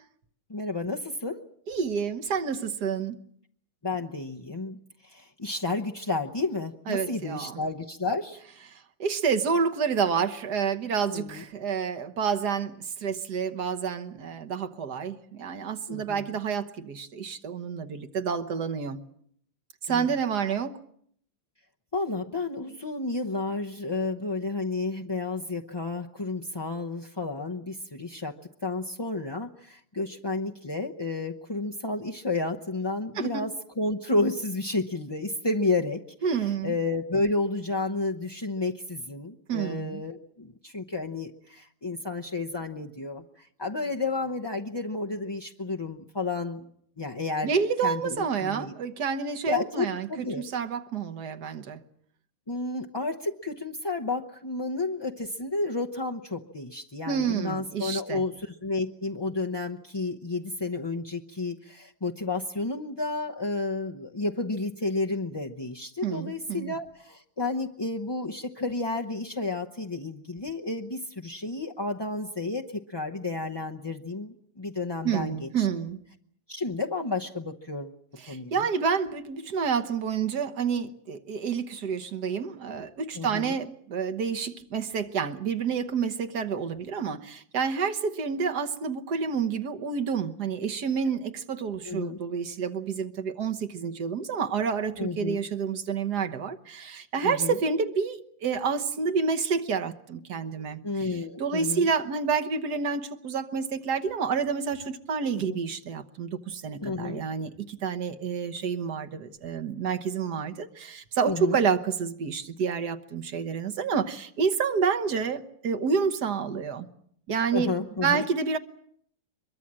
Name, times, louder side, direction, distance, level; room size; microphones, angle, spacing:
voice 1, 0.5-1.4 3.8-4.8 5.0-8.4 11.1-11.4 15.9-16.3 19.9-20.2 21.9-46.6 47.0-47.5 47.8-48.7 49.5-50.5 52.5-75.7 76.5-77.9 78.3-78.7 83.2-83.6 91.9-92.2 95.0-95.4 97.2-97.5 100.8-101.9 105.4-105.6 106.8-107.2 111.2-111.6 117.5-118.2, left 3 dB, 25° left, 0.5 m, -31 dB
voice 2, 1.7-3.2 6.9-7.6 8.7-19.0 19.8-20.8 33.2-33.4 36.2-36.7 39.5-40.0 47.4-51.8 57.0-58.2 66.0-66.7 75.0-76.0 78.2-116.9 117.3-117.7 118.0-118.6, right 6 dB, 65° right, 1.7 m, -29 dB
24.0 x 22.5 x 7.6 m
omnidirectional pair, 2.0 m